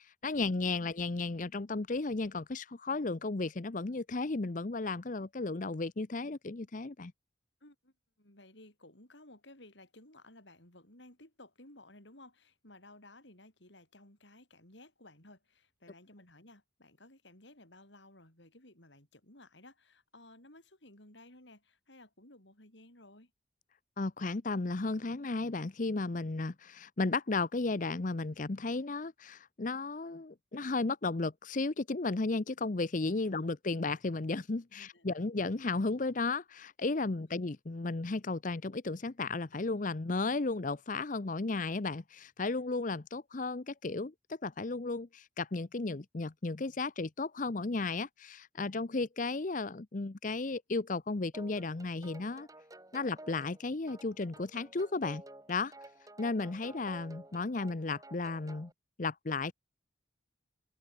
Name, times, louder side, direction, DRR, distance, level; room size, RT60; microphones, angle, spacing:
voice 1, 0.0-7.1 24.0-52.5 52.9-55.2 55.5-55.7 56.2-58.7 59.0-59.5, left 3 dB, 40° left, 0.7 m, -34 dB
voice 2, 7.6-23.3 33.4-33.5 34.7-35.1, left 1 dB, 70° left, 7.8 m, -57 dB
sound 1, 51.3-58.7, right 1 dB, 20° right, 4.0 m, -52 dB
open air
head